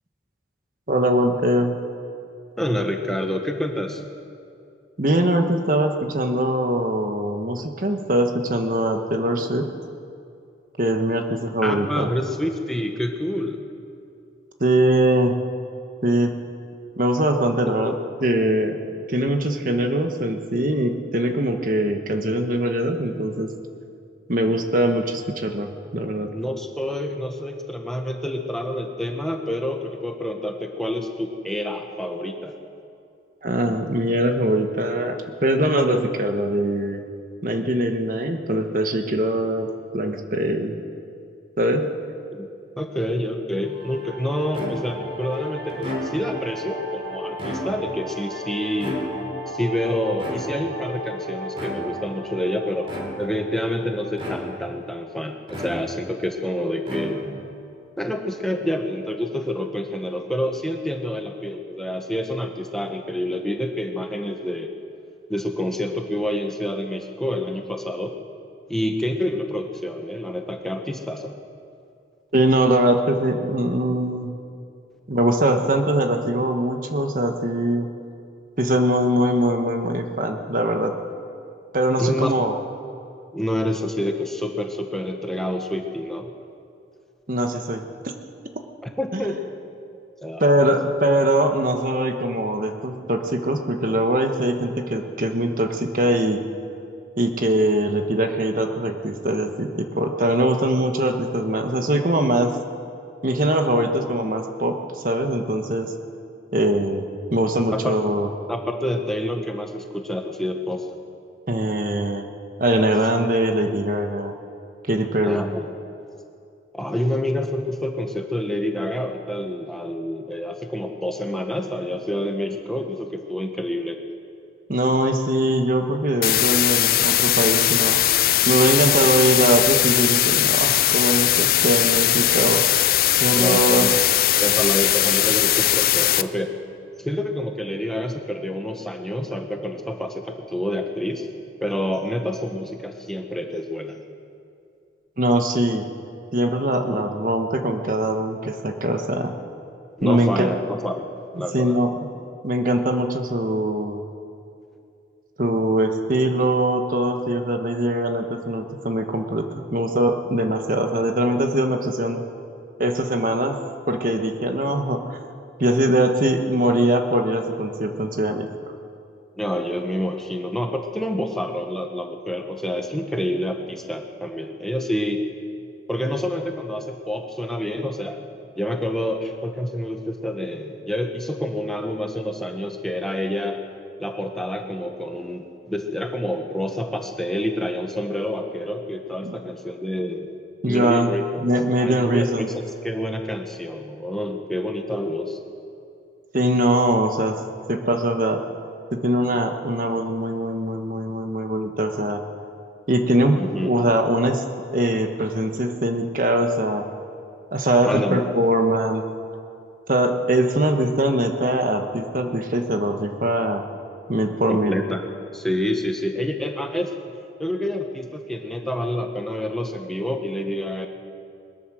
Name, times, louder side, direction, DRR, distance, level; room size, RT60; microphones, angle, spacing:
voice 1, 0.9-1.8 5.0-9.7 10.8-12.1 14.6-15.3 16.0-16.3 17.0-17.9 18.2-18.8 19.1-23.5 24.3-26.3 33.4-37.0 37.4-40.7 41.6-41.9 72.3-74.3 75.1-77.9 78.6-80.9 81.7-82.5 87.3-87.8 89.1-89.2 90.4-96.4 97.2-102.5 103.2-104.8 105.0-105.9 106.5-107.0 107.3-108.3 111.5-112.3 112.6-114.3 114.9-115.5 124.7-128.0 128.4-132.7 133.2-133.9 145.2-145.8 146.3-149.3 150.0-150.5 151.5-151.9 152.4-154.0 155.4-162.2 162.8-163.6 163.9-165.2 165.6-168.5 189.2-189.3 190.6-191.1 191.4-192.5 196.3-197.4 197.7-198.4 198.9-202.2 202.9-204.4 204.7-206.8 207.5-209.0 209.9-213.6 214.1-214.7, right 1 dB, 50° right, 5 dB, 1.4 m, -22 dB
voice 2, 2.6-4.0 11.6-13.6 17.7-17.9 26.3-32.5 42.3-42.5 42.8-49.0 49.5-52.9 53.2-57.4 58.0-64.7 65.3-68.2 68.7-71.3 82.0-82.3 83.3-86.3 89.0-89.4 90.2-90.6 107.7-107.9 108.5-110.9 115.2-115.7 116.7-124.0 133.4-134.0 134.4-136.5 137.0-141.3 141.6-144.0 146.9-147.0 150.0-151.8 169.4-175.2 175.9-178.2 178.6-183.6 184.0-190.3 190.7-191.5 191.8-195.4 203.3-203.7 207.8-208.2 214.5-215.0 215.3-216.9 217.4-220.9, left 1 dB, ahead, 3 dB, 1.3 m, -27 dB
sound 1, 43.6-54.6, left 1 dB, 65° right, 4.8 m, -35 dB
sound 2, 44.5-45.1 45.7-46.5 47.3-48.0 48.8-49.5 50.2-50.8 51.5-52.1 52.8-53.4 54.2-54.8 55.5-56.2 56.8-57.5, equal, 30° right, 3.2 m, -33 dB
sound 3, 126.2-136.2, left 13 dB, 55° left, 0.5 m, -19 dB
21.5 x 21.5 x 6.4 m, 2.5 s
head